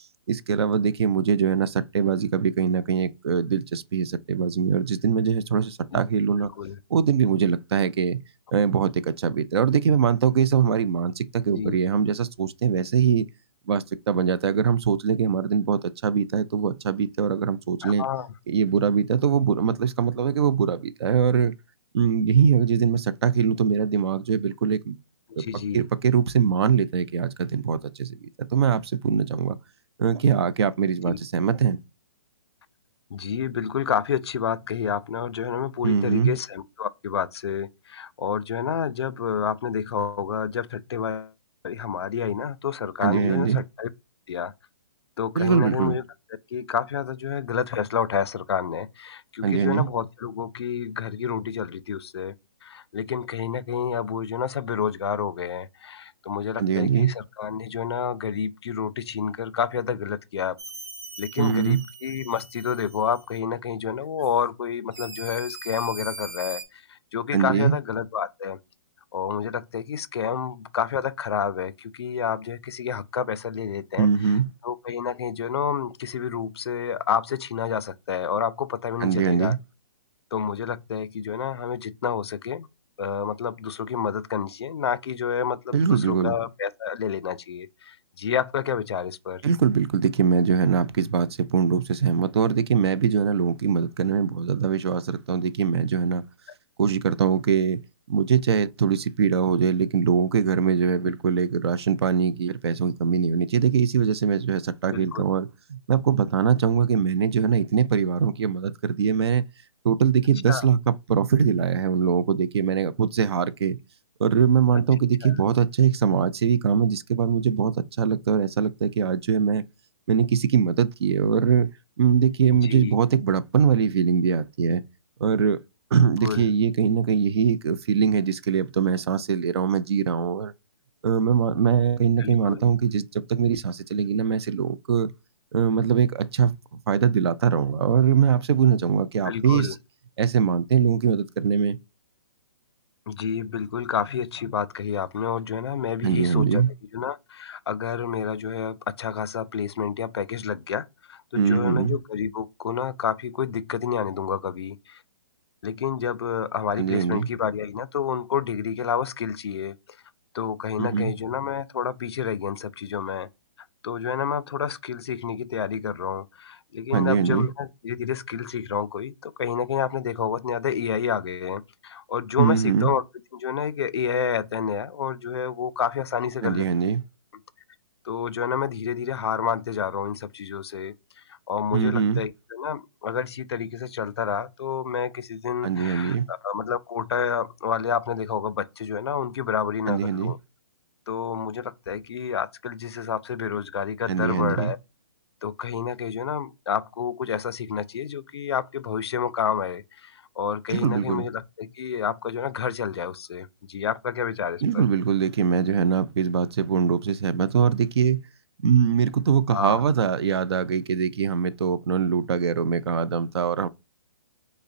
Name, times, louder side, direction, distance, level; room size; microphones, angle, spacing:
voice 1, 0.3-6.5 6.9-8.2 8.5-13.3 13.7-18.0 18.5-21.5 21.9-25.0 25.4-25.5 25.7-29.6 30.0-31.8 35.8-36.3 43.0-43.6 45.4-46.0 49.4-49.9 56.6-57.1 61.4-61.8 67.3-67.7 74.0-74.5 79.0-79.6 85.7-86.4 89.4-96.2 96.8-97.8 98.1-109.5 109.8-113.8 114.2-119.6 120.1-121.7 122.0-124.8 125.2-125.6 125.9-130.5 131.0-135.1 135.5-136.5 136.9-139.7 140.2-141.8 146.0-146.7 151.3-152.0 156.8-157.3 160.8-161.1 166.9-167.5 172.4-172.9 176.4-177.0 181.7-182.2 185.6-186.3 189.9-190.3 194.1-194.7 200.7-201.3 204.6-208.2 208.6-213.7, right 7 dB, 70° right, 0.4 m, -22 dB
voice 2, 6.4-6.8 11.5-11.8 17.8-18.3 25.4-25.8 31.1-31.2 33.1-41.3 41.6-43.9 44.3-44.5 45.2-46.0 46.5-52.3 52.6-60.6 61.2-66.6 66.9-68.6 69.1-74.4 74.6-79.6 80.3-82.7 83.0-89.4 104.9-105.2 110.5-110.7 115.2-115.4 122.5-122.9 126.2-126.5 132.2-132.6 139.2-139.8 143.1-146.6 146.9-155.0 155.6-159.8 160.3-163.3 163.8-173.0 173.3-176.7 178.0-180.9 181.3-190.4 191.1-194.8 195.4-204.8 209.5-209.8, left 8 dB, 70° left, 0.4 m, -29 dB
sound 1, 60.6-63.4 64.2-64.3 64.9-66.6, right 3 dB, 20° right, 0.7 m, -40 dB
5.2 x 2.0 x 2.5 m
hypercardioid pair, 165°, 14 cm